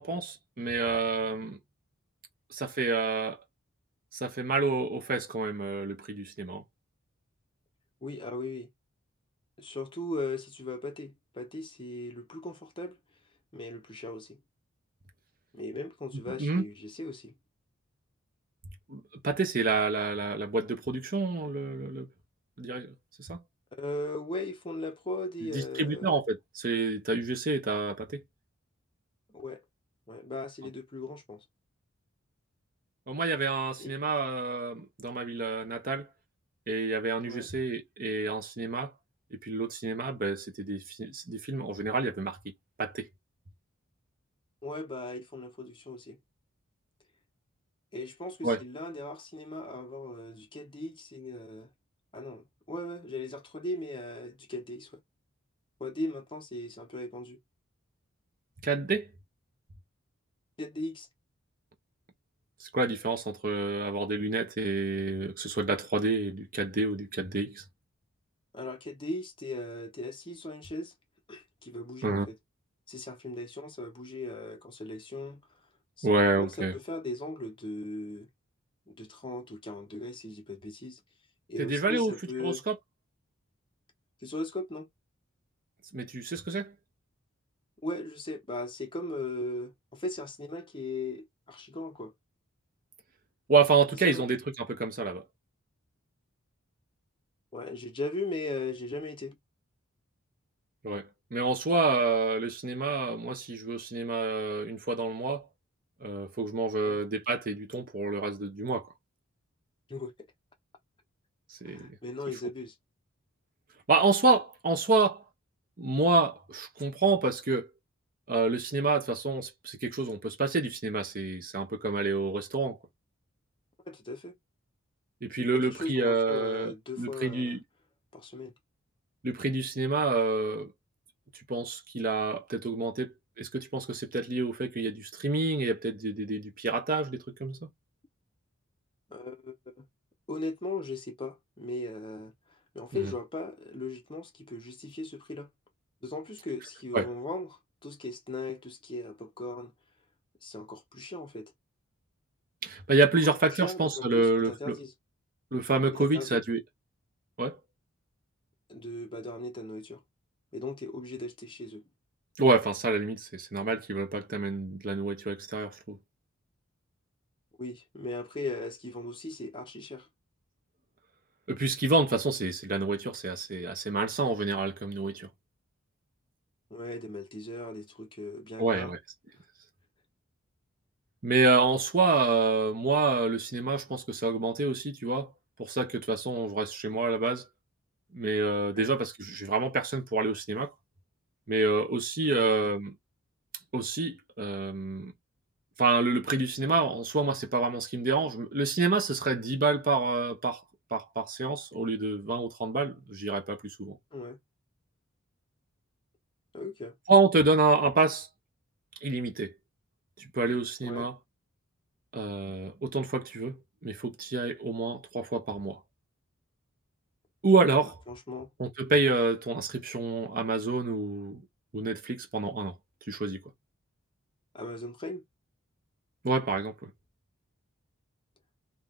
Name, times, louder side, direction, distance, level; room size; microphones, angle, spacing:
voice 1, 0.0-1.6 2.5-3.4 4.2-6.6 16.4-16.6 18.9-22.1 22.6-22.9 23.2-23.4 25.5-28.2 33.1-36.1 36.7-38.9 39.4-42.4 42.8-43.1 48.4-48.6 58.6-59.1 62.6-67.6 72.0-72.3 76.0-76.7 81.6-82.1 82.4-82.8 85.9-86.7 93.5-95.2 100.8-105.4 106.0-108.8 111.6-112.0 113.9-115.2 115.8-117.7 118.3-122.8 125.2-127.6 129.2-130.7 131.5-137.6 143.0-143.1 146.9-147.1 152.6-154.8 155.5-156.6 157.4-157.6 162.4-166.0 171.5-175.3 178.6-179.0 181.2-185.3 185.6-187.4 188.1-190.7 191.5-192.9 193.7-195.1 195.8-200.6 200.9-204.0 207.1-208.3 209.0-209.5 210.2-211.1 212.1-215.8 217.4-218.0 218.6-221.4 221.7-222.7 223.1-223.4 226.2-226.9, right 3 dB, 40° right, 0.9 m, -28 dB
voice 2, 8.0-8.7 9.6-13.0 13.5-14.4 15.5-17.3 23.8-26.1 29.3-29.6 30.1-31.4 33.8-33.9 37.2-37.5 44.6-46.2 47.9-51.7 52.1-55.0 55.8-57.4 60.6-61.1 68.5-70.9 71.3-72.4 72.9-75.4 76.0-76.1 76.4-78.3 78.9-81.0 81.5-82.6 84.2-84.9 87.8-92.1 94.0-94.3 97.5-99.4 106.8-107.0 109.9-110.1 111.7-112.7 123.9-124.3 125.5-127.6 128.1-128.5 139.1-139.9 140.3-142.3 142.7-145.5 146.0-149.7 150.4-151.5 153.5-154.9 155.9-156.4 158.7-160.0 160.5-161.8 167.6-170.1 176.7-178.9 188.7-188.9 192.2-192.5 204.1-204.4 206.5-206.9 210.8-211.1 218.1-218.5 224.5-225.2, left 2 dB, 25° left, 0.8 m, -38 dB
3.4 x 2.8 x 3.6 m
head